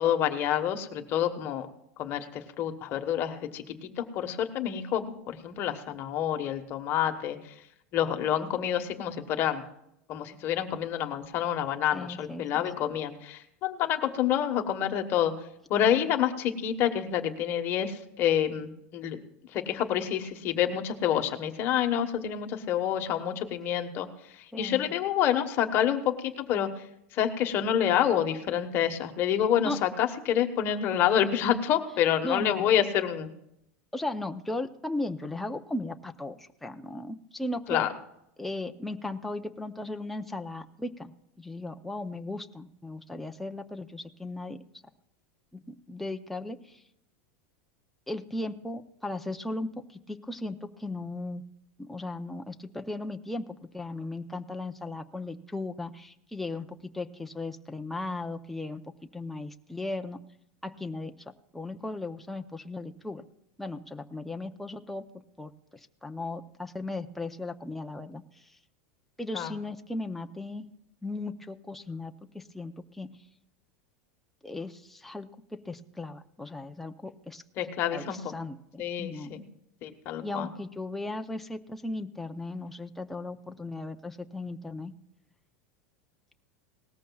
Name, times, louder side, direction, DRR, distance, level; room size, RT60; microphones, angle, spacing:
voice 1, 0.0-1.7 2.0-7.4 7.9-9.6 10.1-15.3 15.7-19.2 19.5-24.1 24.6-26.7 27.1-33.3 37.7-37.9 69.3-69.5 77.6-78.3 78.8-79.4 79.8-80.5, left 10 dB, 30° left, 6 dB, 1.3 m, -28 dB
voice 2, 11.9-12.6 24.5-24.9 29.6-29.8 32.2-32.8 33.9-37.9 38.4-41.1 41.4-44.6 45.7-46.8 48.1-51.4 51.8-53.4 53.7-56.7 56.9-58.8 59.1-60.2 60.6-61.1 61.5-63.2 63.6-65.0 65.4-68.6 69.2-70.7 71.0-73.1 74.4-77.4 77.9-79.3 80.2-84.9, left 2 dB, 5° left, 5 dB, 0.6 m, -36 dB
19.0 x 14.0 x 2.4 m, 0.79 s
supercardioid pair, 165°, 7 cm